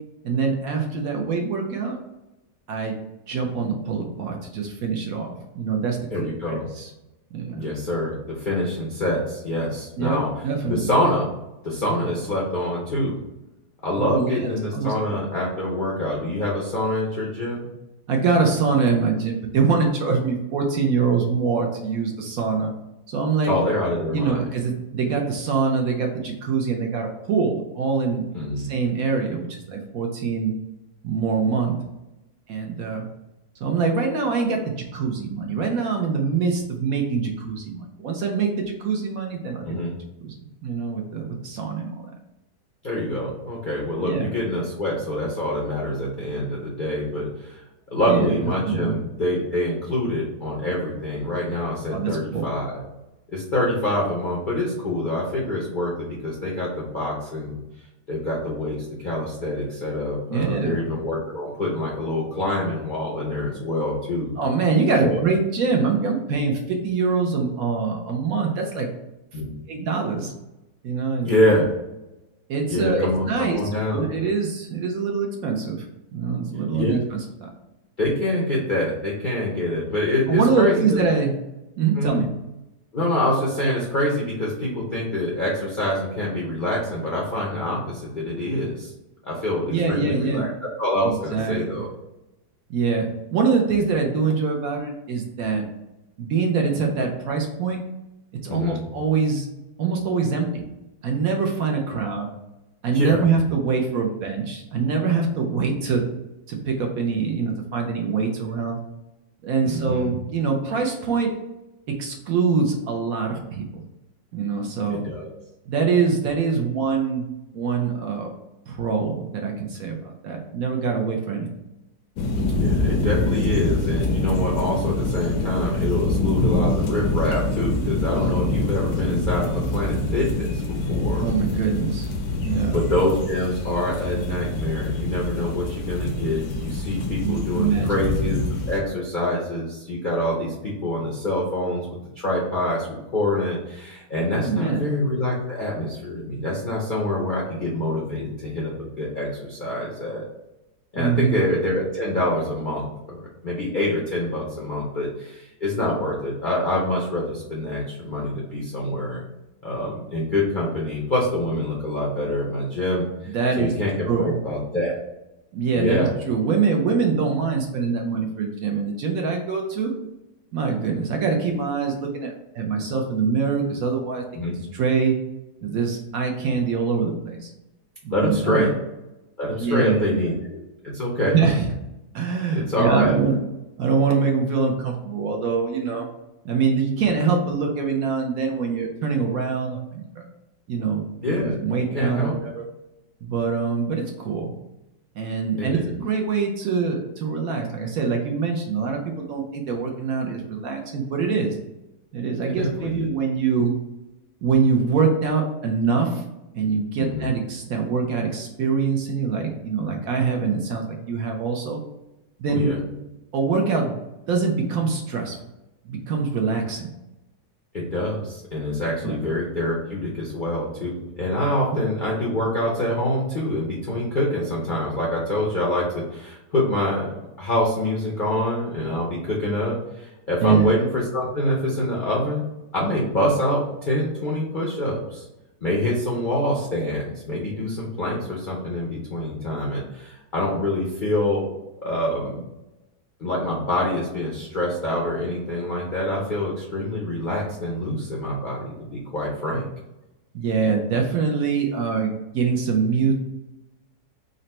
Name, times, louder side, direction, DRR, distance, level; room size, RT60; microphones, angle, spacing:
voice 1, 0.2-2.0 2.7-2.9 3.3-6.9 7.3-7.7 10.0-10.9 14.0-14.9 18.1-22.7 23.1-23.5 24.1-28.2 28.5-30.5 31.0-31.7 32.5-33.1 33.6-39.6 40.2-40.3 40.6-42.1 44.0-44.3 48.1-48.4 48.7-49.0 51.9-52.5 60.3-60.8 64.4-68.9 69.3-69.4 69.7-70.3 70.8-71.3 72.5-73.6 73.9-75.9 76.1-77.5 80.3-81.3 81.8-82.3 89.7-90.5 91.0-91.6 92.7-95.7 96.2-97.8 98.4-99.5 99.8-100.6 101.0-102.3 102.8-106.1 106.5-108.8 109.4-111.3 111.9-113.6 114.3-115.0 115.7-117.2 117.5-118.3 118.7-121.5 131.2-132.1 132.4-132.8 137.2-138.0 144.4-144.8 151.0-151.4 163.3-163.7 164.1-164.4 165.5-169.9 170.5-174.2 174.7-175.2 175.6-177.5 178.0-178.7 179.6-180.2 181.3-181.7 182.1-183.4 183.8-186.1 186.4-190.3 190.7-191.0 191.6-192.6 193.2-194.5 195.2-201.6 202.1-203.7 204.4-206.2 206.5-211.8 212.4-212.7 213.3-214.0 214.3-215.4 215.9-216.9 219.0-219.2 221.7-221.8 230.4-230.8 250.3-253.1, right 5 dB, 70° right, 1 dB, 0.9 m, -24 dB
voice 2, 6.1-6.7 7.5-10.3 10.6-11.3 11.6-13.2 13.8-17.7 23.5-24.5 28.3-28.7 39.6-39.9 42.8-47.6 47.9-52.8 53.3-57.6 58.1-64.3 65.0-65.2 69.3-69.5 71.2-71.6 72.7-74.1 76.7-77.0 78.0-80.7 82.0-82.2 82.9-88.9 89.2-91.9 98.5-98.8 102.9-103.2 109.6-110.1 114.9-115.3 122.5-131.3 132.7-138.4 138.6-141.9 142.2-150.2 150.9-159.2 159.6-163.0 163.6-163.9 164.2-165.0 165.7-166.1 174.3-174.5 178.1-178.7 179.4-181.4 182.5-183.2 191.2-191.5 191.9-192.3 195.6-195.9 202.6-203.0 207.0-207.3 212.5-212.8 217.7-232.4 232.7-235.3 235.6-241.5 241.8-242.4 243.2-249.7, left 1 dB, 55° left, -5 dB, 0.5 m, -25 dB
sound 1, 122.2-138.8, left 2 dB, 75° left, 1.2 m, -25 dB
3.9 x 2.1 x 4.1 m, 0.96 s
omnidirectional pair, 1.8 m